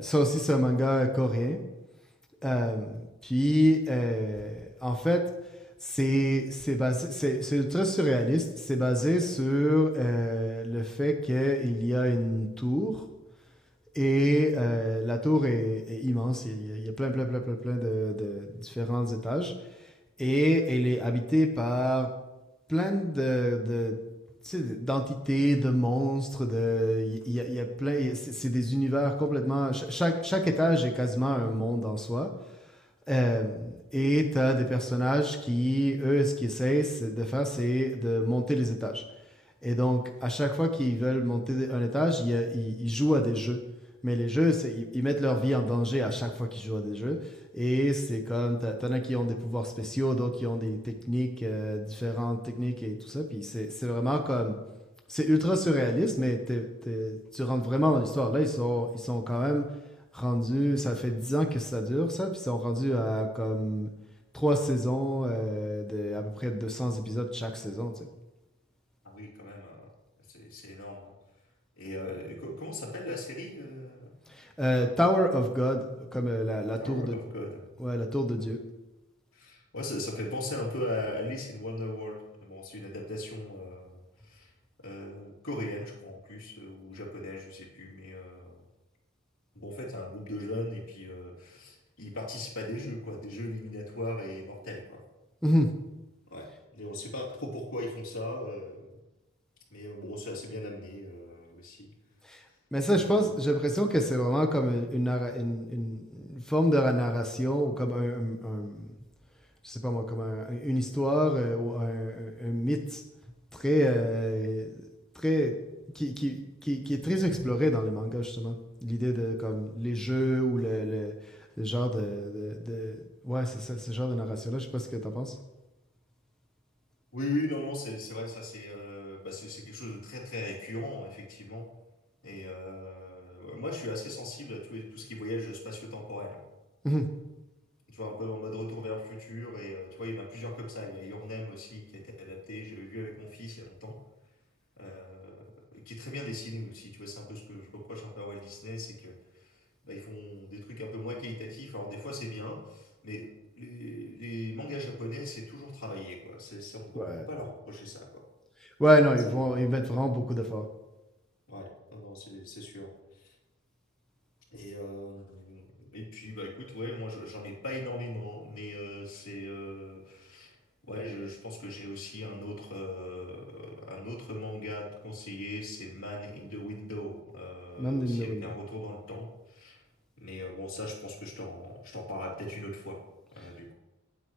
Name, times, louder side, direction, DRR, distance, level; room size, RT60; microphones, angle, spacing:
voice 1, 0.0-1.6 2.4-5.2 5.8-13.0 13.9-19.5 20.2-22.1 22.7-24.0 24.4-32.3 33.1-39.0 39.6-43.6 44.0-47.2 47.5-54.6 55.1-59.6 60.1-63.9 64.3-68.1 74.3-77.2 77.8-78.6 95.4-95.7 102.3-102.4 102.7-108.9 109.6-113.0 113.5-114.7 115.1-115.5 115.9-121.1 121.6-125.3 136.8-137.1 156.9-157.2 158.8-160.6 177.8-178.5, equal, 5° left, 2 dB, 0.9 m, -28 dB
voice 2, 69.0-69.9 70.3-71.1 71.8-74.3 76.8-77.6 78.4-78.5 79.3-84.5 84.8-88.6 89.5-95.0 96.3-98.9 99.7-101.9 102.8-103.3 127.1-131.7 132.2-136.4 137.9-144.0 144.8-145.4 145.7-153.3 153.5-158.2 159.3-160.0 161.5-163.3 164.5-170.6 170.8-179.8 180.2-183.0 183.3-183.7, left 1 dB, 90° left, -4 dB, 3.0 m, -39 dB
18.5 x 7.9 x 3.1 m, 1.0 s
head